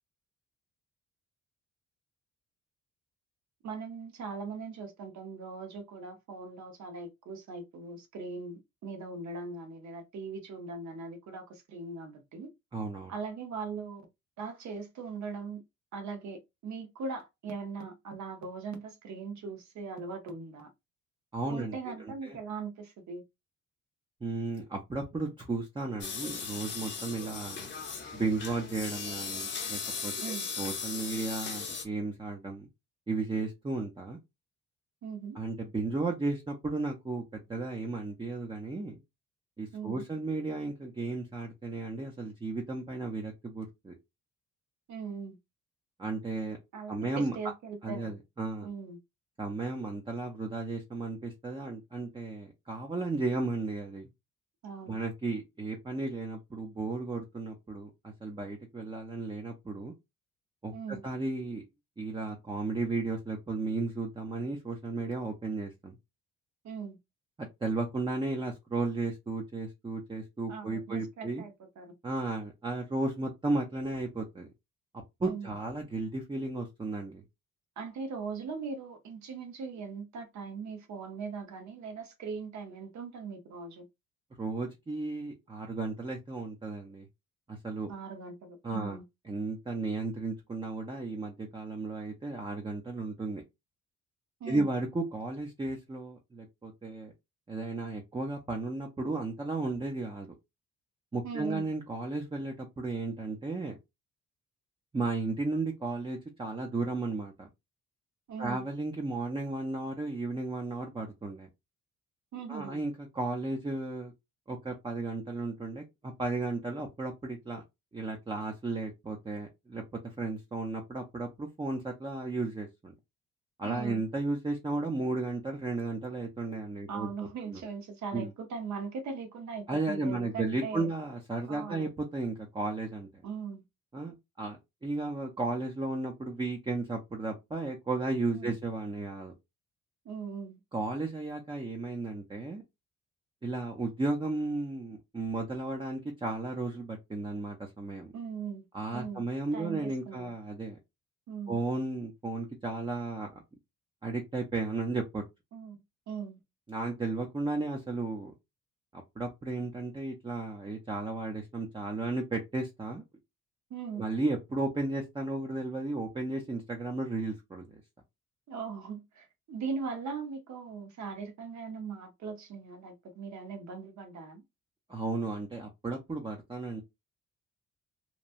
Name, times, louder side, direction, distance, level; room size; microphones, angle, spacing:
voice 1, 3.6-12.5 13.1-14.0 14.4-15.6 15.9-20.7 21.5-23.2 30.2-30.5 35.0-35.4 39.7-40.0 44.9-45.4 46.7-48.1 48.6-49.0 54.6-55.0 60.7-61.0 66.6-67.0 70.5-71.9 75.2-75.5 77.8-83.9 87.9-89.0 94.4-94.7 101.2-101.7 108.3-108.7 112.3-112.8 123.6-124.0 126.9-130.9 131.5-131.9 133.2-133.6 138.3-138.6 140.0-140.6 148.1-148.7 148.9-149.3 149.5-150.3 151.3-151.6 155.5-156.4 163.7-164.1 168.5-174.4, right 5 dB, 65° right, 1.0 m, -40 dB
voice 2, 12.7-13.1 21.3-22.4 24.2-27.7 28.1-32.7 33.1-34.2 35.3-39.0 39.6-43.9 46.0-46.6 46.9-47.4 47.8-48.7 49.4-54.1 54.9-59.9 60.6-61.6 62.0-66.0 67.4-71.4 72.0-74.5 75.2-77.2 84.4-87.0 87.5-87.9 88.6-89.0 89.2-93.4 94.5-97.1 97.5-100.3 101.1-103.8 104.9-107.5 108.4-111.5 112.5-114.1 114.5-117.6 117.9-119.8 120.2-122.9 123.6-127.1 127.5-127.6 128.1-128.3 129.7-133.2 133.9-139.3 140.7-142.6 143.4-148.1 148.7-150.8 151.5-153.3 154.0-155.2 156.7-158.3 158.9-163.0 164.0-167.7 174.9-176.8, right 3 dB, 15° right, 0.6 m, -34 dB
workers cuban +bandsaw, 26.0-31.9, left 5 dB, 40° left, 0.8 m, -37 dB
3.1 x 2.2 x 2.5 m
cardioid pair, 90°, 30 cm